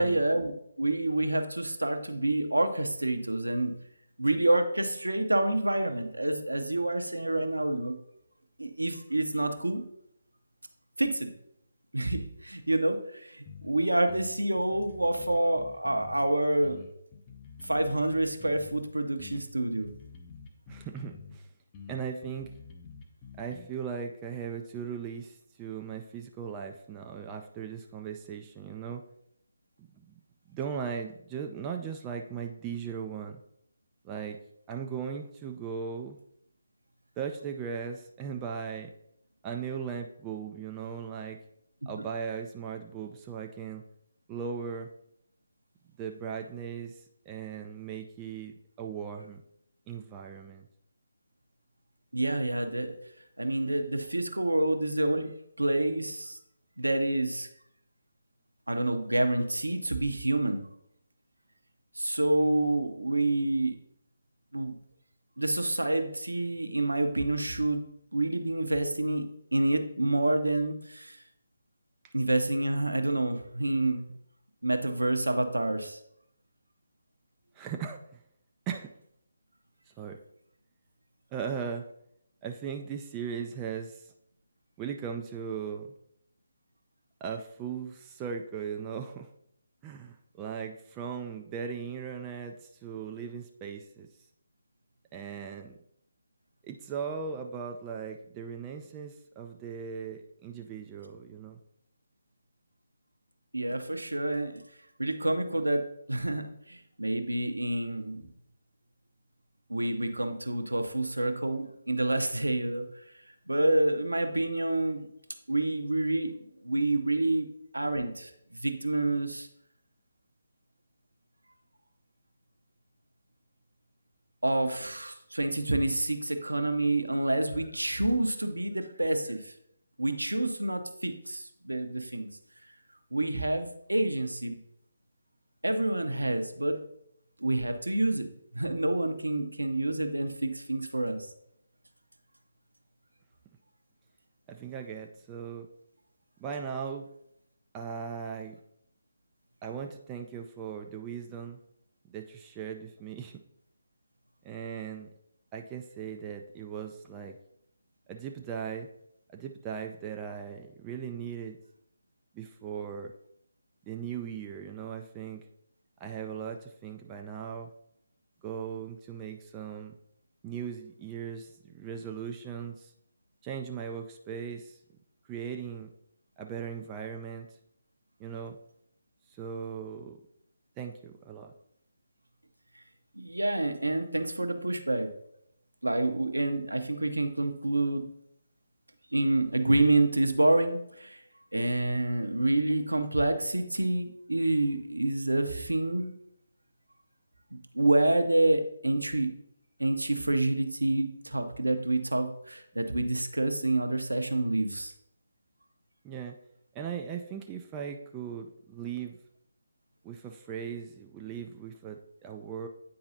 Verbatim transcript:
yeah. We we have to start to be orchestrators and really orchestrate our environment, as as you are saying right now. Though, if it's not cool, fix it. You know, we are the C E O of uh, our five hundred square foot production studio. And I think I feel like I have to release to my physical life now after this conversation, you know? Don't like just not just like my digital one. Like I'm going to go touch the grass and buy a new lamp bulb, you know, like I'll buy a smart bulb so I can lower the brightness and make it a warm environment. Yeah, yeah. The, I mean, the, the physical world is the only place that is, I don't know, guaranteed to be human. So we, the society, in my opinion, should really be investing in, in it more than investing in, I don't know, in metaverse avatars. Sorry. Uh, I think this series has really come to a full circle, you know? Like from dead internet to living spaces. And it's all about like the renaissance of the individual, you know? Yeah, for sure. And really comical that maybe in we we come to, to a full circle in the last day. You know? But in my opinion, we really we really aren't victims of twenty twenty-six economy unless we choose to be the passive. We choose to not fix the, the things. We have agency. Everyone has, but we have to use it. No one can, can use it and fix things for us. I think I get. So by now, I I want to thank you for the wisdom that you shared with me. And I can say that it was like a deep dive, a deep dive that I really needed before the new year. You know, I think I have a lot to think by now. Going to make some New Year's resolutions, change my workspace, creating a better environment. You know, so thank you a lot. Yeah, and thanks for the pushback. Like, and I think we can conclude in agreement is boring, and really complexity i- is a thing where the entry anti fragility topic that we talk that we discussed in other session lives. Yeah, and I, I think if I could leave with a phrase, leave with a, a word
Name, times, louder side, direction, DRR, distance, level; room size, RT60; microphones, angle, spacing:
voice 1, 0.0-3.7 4.2-8.0 8.6-9.8 11.0-11.3 11.9-16.8 17.6-19.9 42.0-42.1 52.1-53.0 53.4-55.3 55.6-56.4 56.8-57.5 58.7-60.6 62.0-63.8 64.5-64.7 65.4-67.9 68.1-71.2 72.1-74.1 74.6-76.0 103.5-104.6 105.0-108.3 109.7-113.0 113.5-115.1 115.5-117.5 117.7-119.5 124.4-129.5 130.0-132.3 133.1-134.6 135.6-136.8 137.4-138.3 138.5-141.3 183.1-185.1 185.8-188.1 189.1-191.2 191.5-196.1 197.5-199.3 199.8-204.9, right 2 dB, 75° right, 6 dB, 0.7 m, -28 dB
sound 1, 13.5-13.7 14.1-16.3 16.6-18.8 19.2-21.4 21.7-23.7, left 6 dB, 20° left, 0.6 m, -48 dB
voice 2, 20.7-21.5 21.9-22.5 23.4-29.0 29.8-30.2 30.5-33.4 34.0-34.4 34.7-36.2 37.2-38.9 39.4-41.4 41.9-43.8 44.3-44.9 46.0-49.4 49.9-50.7 72.0-72.1 77.5-78.2 78.7-78.9 80.0-80.2 81.3-81.9 82.4-84.1 84.8-85.9 87.2-89.3 89.8-94.1 95.1-95.8 96.6-101.6 144.5-145.7 146.4-147.1 147.7-148.6 149.6-151.6 152.1-153.4 154.4-155.1 155.5-157.4 158.1-158.9 159.3-161.6 162.3-163.1 163.9-165.5 166.0-167.7 168.4-169.9 170.4-172.9 173.4-174.8 175.3-175.9 176.4-177.5 178.2-178.6 179.4-180.2 180.8-181.5 206.0-206.4 206.7-209.2 210.0-212.7, right 7 dB, 15° right, 3 dB, 0.3 m, -38 dB
8.6 x 4.7 x 2.7 m, 0.74 s
figure-of-eight pair, 145°, 0 cm